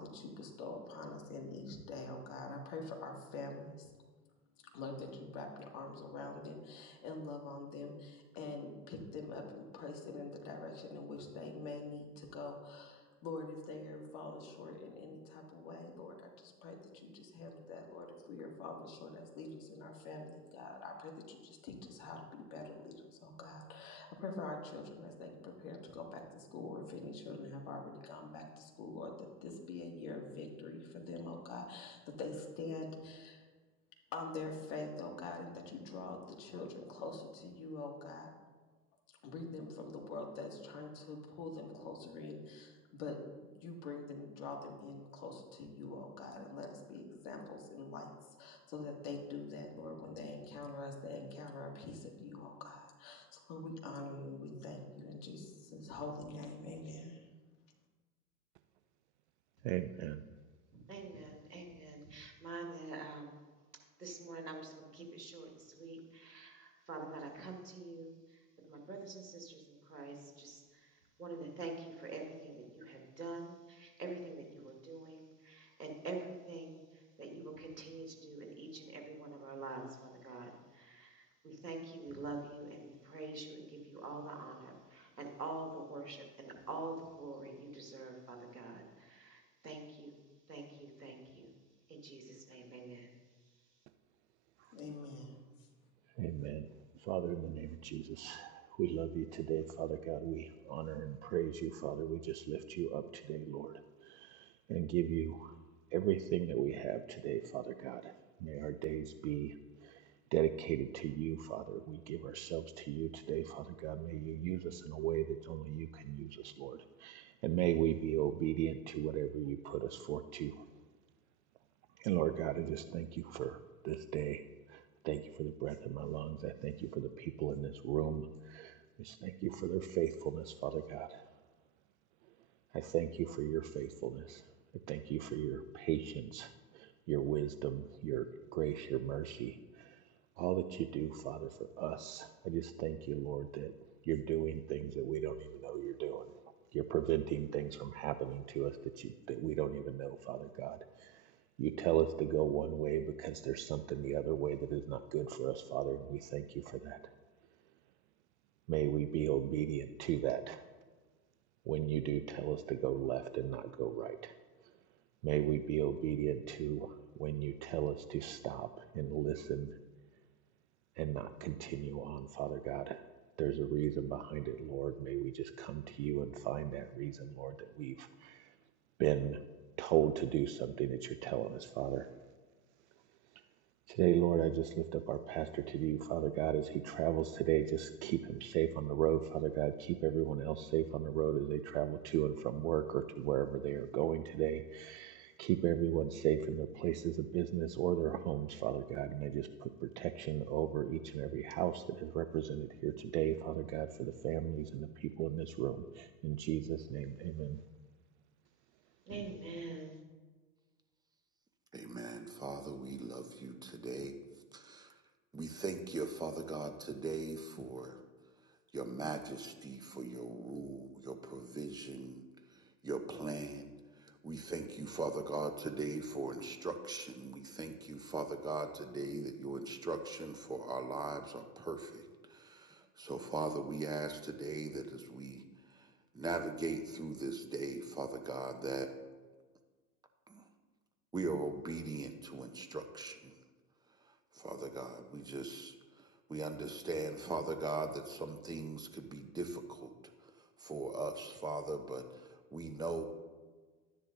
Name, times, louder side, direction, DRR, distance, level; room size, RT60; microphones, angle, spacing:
voice 1, 0.0-3.9 4.7-33.5 34.1-38.3 39.2-43.2 43.6-48.1 48.4-57.3 94.7-95.7, left 3 dB, 55° left, 2 dB, 2.2 m, -46 dB
voice 2, 59.6-60.2 96.2-96.7 97.0-105.5 105.9-108.1 108.4-109.5 109.8-110.0 110.3-120.6 122.0-123.6 123.8-124.4 124.7-131.2 132.7-134.4 134.9-138.2 138.5-140.0 140.4-143.7 144.0-146.3 146.7-151.2 151.6-157.0 158.7-160.6 161.7-164.3 165.2-169.7 171.0-173.0 173.4-178.5 179.0-179.4 179.8-182.1 183.9-207.6, right 13 dB, 50° right, 11 dB, 0.5 m, -36 dB
voice 3, 60.9-63.4 64.0-90.2 90.5-91.5 91.9-93.1 209.1-210.0, right 3 dB, 90° right, 2 dB, 1.9 m, -47 dB
voice 4, 211.7-214.1 214.5-215.0 215.3-218.0 218.7-222.2 222.5-235.4 235.7-238.9 240.3-240.4 241.1-243.3 244.1-249.9 250.2-253.0, right 3 dB, 10° right, 7 dB, 0.7 m, -41 dB
12.0 x 10.0 x 2.6 m, 1.4 s
hypercardioid pair, 95°, 47 cm